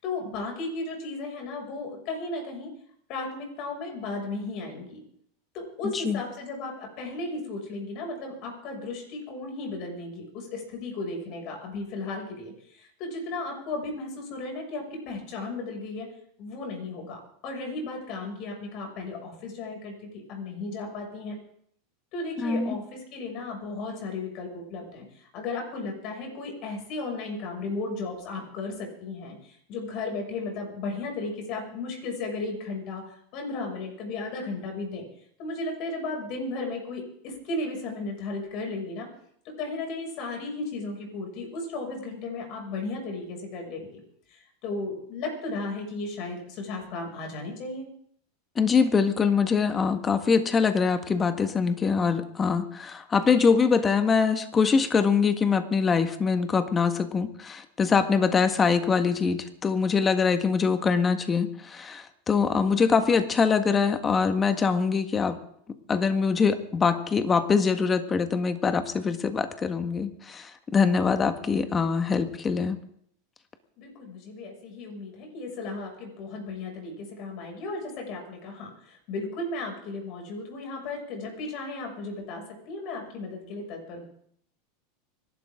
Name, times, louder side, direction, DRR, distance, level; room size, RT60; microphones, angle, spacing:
voice 1, 0.0-2.7 3.1-5.0 5.5-16.1 16.4-21.4 22.1-33.0 33.3-35.0 35.4-39.1 39.4-43.9 44.3-47.9 73.8-84.0, left 3 dB, 50° left, 2 dB, 6.6 m, -35 dB
voice 2, 5.8-6.2 22.4-22.8 48.5-65.4 65.9-72.8, left 5 dB, 25° left, 8 dB, 1.6 m, -23 dB
25.5 x 12.0 x 3.8 m, 0.67 s
hypercardioid pair, 105°, 0 cm